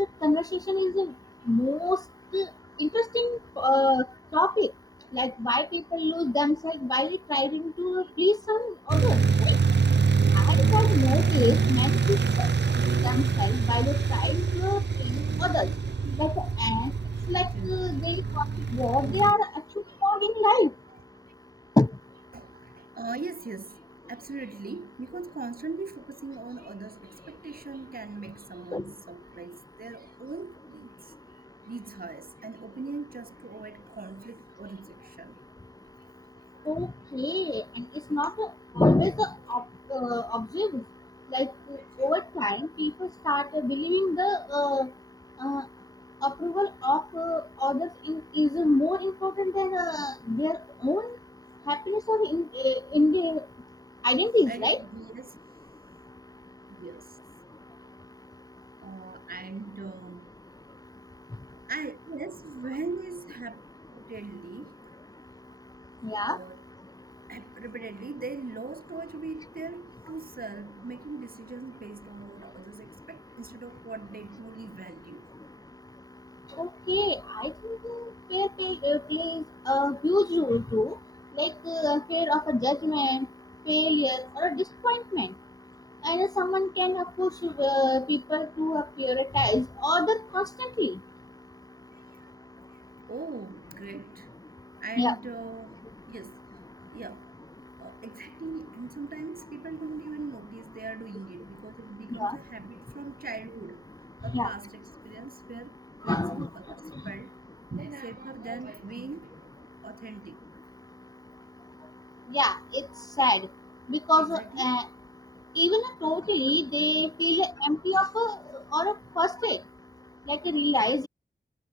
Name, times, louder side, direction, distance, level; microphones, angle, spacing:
voice 1, 0.2-1.1 1.5-2.0 2.3-2.5 2.8-4.1 4.3-4.7 5.1-9.5 10.3-12.5 13.0-15.7 16.2-16.9 17.3-18.4 18.7-19.5 20.0-20.7 21.8-21.9 28.7-28.8 36.7-36.9 37.1-37.8 38.1-38.5 38.8-39.6 39.9-40.8 41.3-41.5 42.0-42.9 43.3-44.9 45.4-45.6 46.2-50.6 50.8-51.1 51.7-53.4 54.0-54.8 66.0-66.4 76.6-78.0 78.3-80.9 81.4-83.3 83.7-85.3 86.0-90.9 95.0-95.2 102.2-102.4 104.3-104.5 106.1-106.5 112.3-112.9 113.2-113.5 113.9-114.9 115.6-118.4 118.7-119.6 120.3-121.1, left 2 dB, 20° left, 1.0 m, -26 dB
sound 1, 8.9-19.3, right 5 dB, 75° right, 2.1 m, -24 dB
voice 2, 10.6-11.9 15.4-15.6 16.0-16.3 17.3-18.4 19.0-19.4 19.9-20.0 22.3-31.1 31.6-35.4 36.5-36.7 42.0-42.1 54.5-55.4 56.7-57.1 58.8-60.3 61.7-63.6 63.9-64.8 66.3-66.6 67.3-75.3 84.0-84.2 92.1-92.3 93.1-94.3 94.8-95.8 96.1-96.4 96.9-97.3 97.8-103.9 104.2-105.7 106.0-107.3 107.7-109.5 109.8-110.4 114.2-114.7 116.5-117.0, right 3 dB, 55° right, 5.0 m, -40 dB
wide cardioid pair, 80°, 18 cm